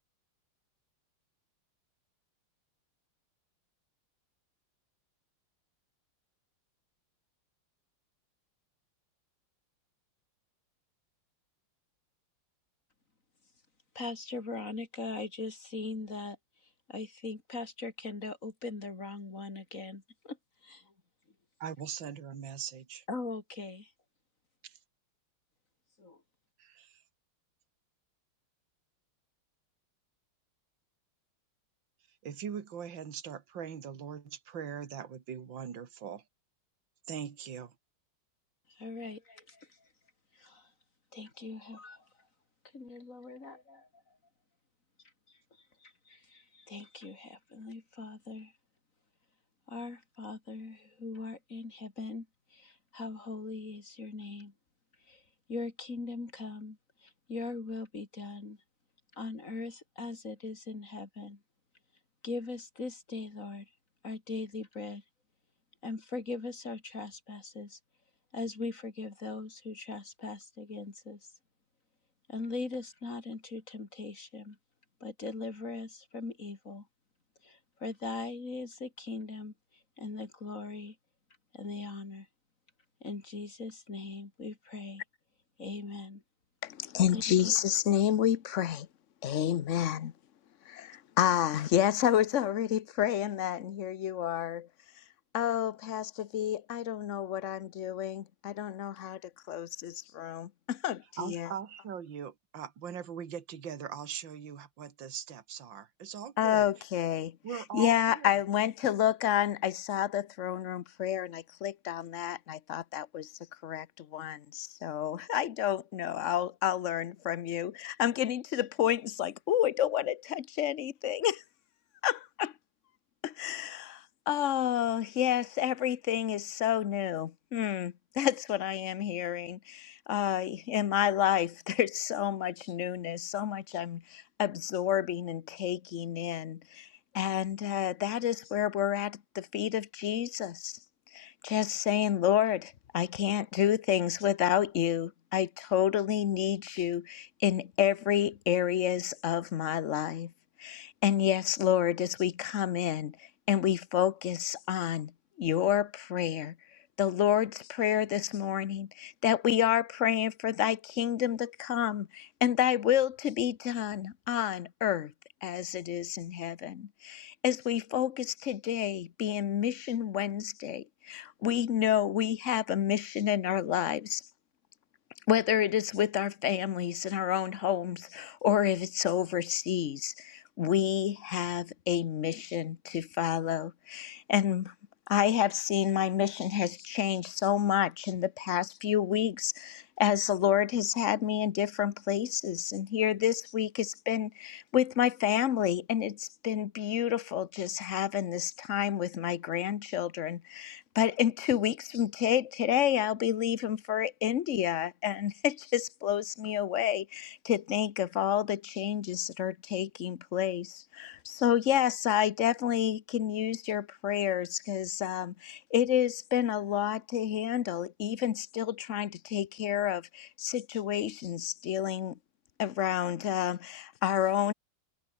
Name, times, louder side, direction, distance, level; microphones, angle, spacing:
voice 1, 13.9-16.4 16.9-20.4 20.6-20.9 23.1-23.9 26.0-26.2 38.7-39.7 40.3-40.7 41.1-42.0 42.7-43.9 45.8-48.5 49.7-52.3 52.5-54.5 55.1-55.2 55.5-58.6 59.2-61.4 62.2-63.7 64.0-65.0 65.8-67.8 68.3-71.2 72.3-74.6 75.0-76.9 77.4-79.5 80.0-81.0 81.5-82.3 83.0-85.0 85.6-86.2 87.1-87.5, left 3 dB, 40° left, 3.2 m, -40 dB
voice 2, 21.6-23.0 24.6-24.8 26.6-27.0 32.2-36.2 37.1-37.7 101.2-106.7 107.4-108.4, right 8 dB, 60° right, 2.6 m, -41 dB
voice 3, 86.6-88.9 89.2-90.1 90.7-94.7 95.3-99.2 99.5-101.5 106.4-107.3 107.7-113.3 113.6-121.4 122.0-122.5 123.2-136.9 137.1-140.8 141.1-150.3 150.6-153.2 153.5-155.1 155.4-156.5 157.0-165.1 165.4-174.2 175.3-184.7 185.1-222.2 222.6-224.5, left 11 dB, 60° left, 0.8 m, -29 dB
omnidirectional pair, 2.3 m